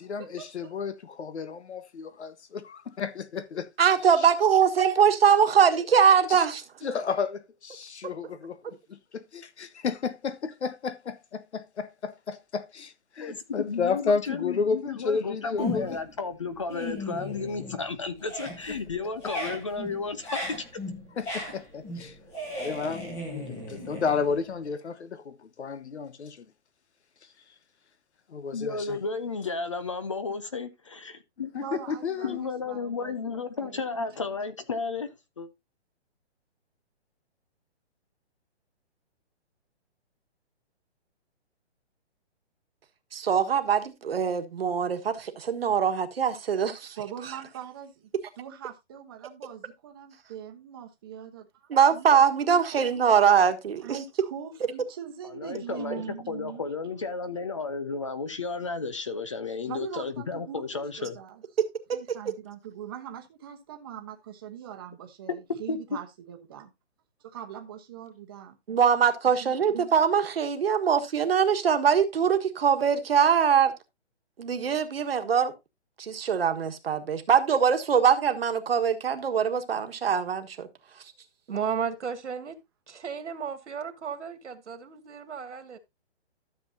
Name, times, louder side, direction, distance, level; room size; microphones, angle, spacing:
voice 1, 0.0-3.7 4.2-4.3 6.3-6.4 6.8-16.0 19.2-19.3 21.1-22.2 22.6-26.5 28.3-29.0 31.5-32.4, left 5 dB, 75° left, 1.4 m, -32 dB
voice 2, 3.8-6.6 43.1-47.0 51.7-54.0 61.9-62.0 68.7-73.7 74.4-75.5 76.0-80.7, right 7 dB, 60° right, 1.5 m, -22 dB
voice 3, 13.2-20.6 28.5-31.5 32.2-35.5 55.2-61.2 65.7-65.8, left 4 dB, 30° left, 0.6 m, -33 dB
sound 1, 15.6-16.1 16.5-17.9 18.1-24.7, left 2 dB, 10° left, 1.1 m, -36 dB
voice 4, 31.6-34.1 47.0-48.1 48.4-52.8 53.8-56.6 59.7-61.4 61.9-66.7 67.2-68.6 69.4-69.6, right 9 dB, 20° right, 1.1 m, -42 dB
voice 5, 81.5-82.6 82.9-85.8, right 7 dB, 85° right, 2.3 m, -34 dB
13.5 x 7.1 x 2.7 m
hypercardioid pair, 175°, 34 cm